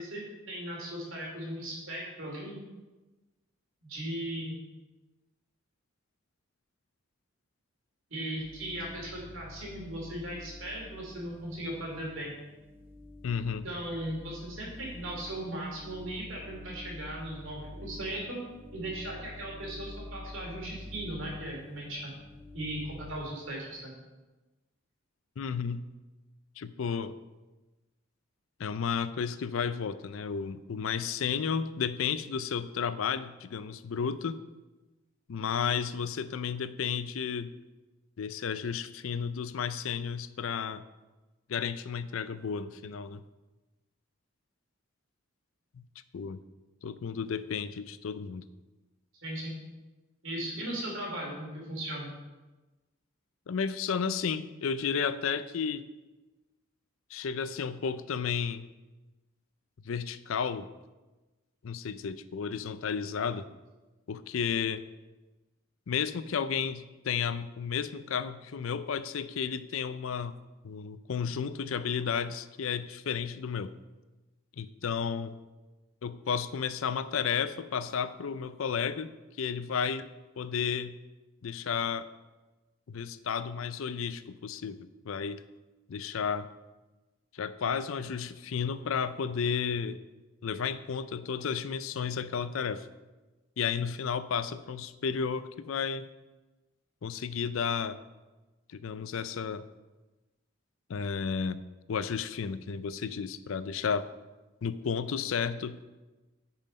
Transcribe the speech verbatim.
Você tem nas suas tarefas um espectro ali de e que a pessoa que está acima de você já espera que você não consiga fazer bem. Uhum. Então, você sempre tem que dar o seu máximo ali para tentar chegar nos noventa por cento e deixar que aquela pessoa só faça o ajuste fino, né? Que é como a gente chama, e completar os outros dez por cento. Uhum. Tipo, é uma coisa que vai e volta, né? O, o mais sênior depende do seu trabalho, digamos, bruto, mas você também depende desse ajuste fino dos mais sêniores para garantir uma entrega boa no final, né? Tipo, todo mundo depende de todo mundo. Sim, sim. Isso. E no seu trabalho, como que funciona? Também funciona assim. Eu diria até que chega a ser um pouco também vertical, não sei dizer, tipo, horizontalizado, porque mesmo que alguém tenha o mesmo carro que o meu, pode ser que ele tenha uma, um conjunto de habilidades que é diferente do meu. Então, eu posso começar uma tarefa, passar para o meu colega, que ele vai poder deixar o resultado mais holístico possível. Vai deixar já quase um ajuste fino para poder levar em conta todas as dimensões daquela tarefa. E aí, no final, passa para um superior que vai conseguir dar, digamos, essa, é, o ajuste fino, que nem você disse, para deixar no ponto certo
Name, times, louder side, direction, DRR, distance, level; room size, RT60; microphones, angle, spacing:
voice 1, 0.0-2.6 3.8-4.6 8.1-12.3 13.6-18.4 18.7-22.1 22.5-23.9 49.2-49.5 50.2-52.1, right 1 dB, 65° right, -2 dB, 2.9 m, -37 dB
sound 1, 8.4-23.3, left 2 dB, 10° right, 1.3 m, -48 dB
voice 2, 13.2-13.6 25.4-25.9 26.6-27.2 28.6-34.4 35.3-37.5 38.2-40.8 41.5-43.2 45.7-45.8 46.1-46.4 46.8-48.5 53.5-55.8 57.1-58.6 59.8-60.7 61.6-63.5 64.1-64.8 65.9-70.3 70.6-73.7 74.6-75.4 76.0-79.1 79.4-80.1 80.4-81.0 81.4-82.1 82.9-85.4 85.9-86.5 87.3-90.0 90.4-92.9 93.6-96.1 97.0-98.0 98.7-99.6 100.9-101.6 101.9-104.1 104.6-105.8, left 6 dB, 75° left, 14 dB, 0.5 m, -32 dB
9.1 x 5.6 x 5.3 m, 1.1 s
head